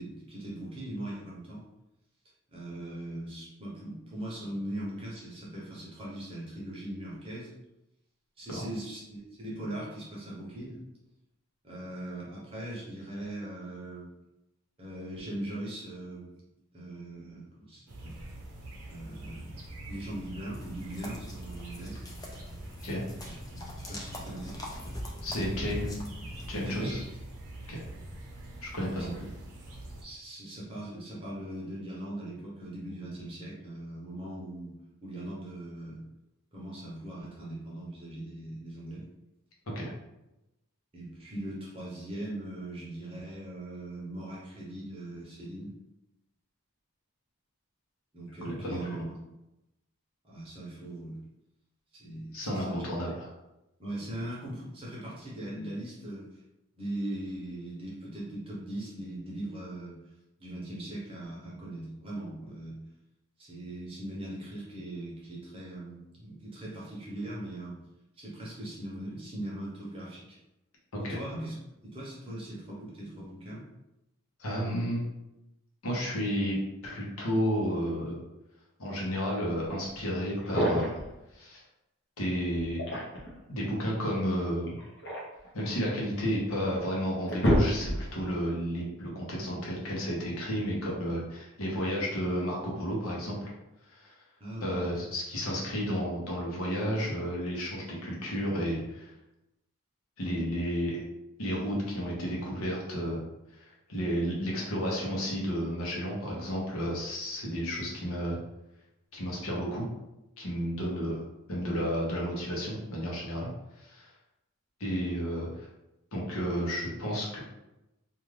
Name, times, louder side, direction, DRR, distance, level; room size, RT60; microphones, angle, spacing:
voice 1, 0.0-1.6 2.5-7.5 8.4-10.8 11.6-14.1 14.8-16.3 16.7-18.2 18.9-22.0 23.2-23.4 23.8-24.6 26.6-27.0 28.9-29.3 30.0-36.0 36.5-39.1 40.9-45.7 48.1-49.1 50.2-51.2 51.9-52.8 53.8-56.4 56.7-60.0 60.4-62.8 63.4-67.8 68.2-70.4 71.0-73.7 94.4-94.8 111.7-111.8, right 1 dB, 25° right, -5 dB, 0.8 m, -40 dB
Ambience Outside the House (Birds Chirping etc.), 17.9-30.0, right 1 dB, 90° right, 0.6 m, -45 dB
sound 1, 20.5-26.7, left 1 dB, 15° left, 0.3 m, -42 dB
voice 2, 25.2-25.9 26.5-27.0 27.7-27.8 28.6-29.1 39.8-39.9 48.4-48.8 52.3-53.3 70.9-71.2 74.4-75.0 75.8-76.6 76.8-78.1 78.8-80.9 81.3-81.6 82.2-82.8 83.5-84.8 85.5-93.5 93.9-94.1 94.6-99.1 100.2-101.0 101.4-103.2 103.6-108.4 109.1-109.8 110.4-111.2 111.5-113.5 113.8-114.1 114.8-115.7 116.1-117.4, equal, 75° left, -3 dB, 0.9 m, -32 dB
sound 2, 79.9-80.0 80.4-81.1 82.5-83.4 84.7-86.0 86.6-86.7 87.1-88.2, equal, 55° left, 0.7 m, -28 dB
2.4 x 2.4 x 3.2 m, 0.93 s
head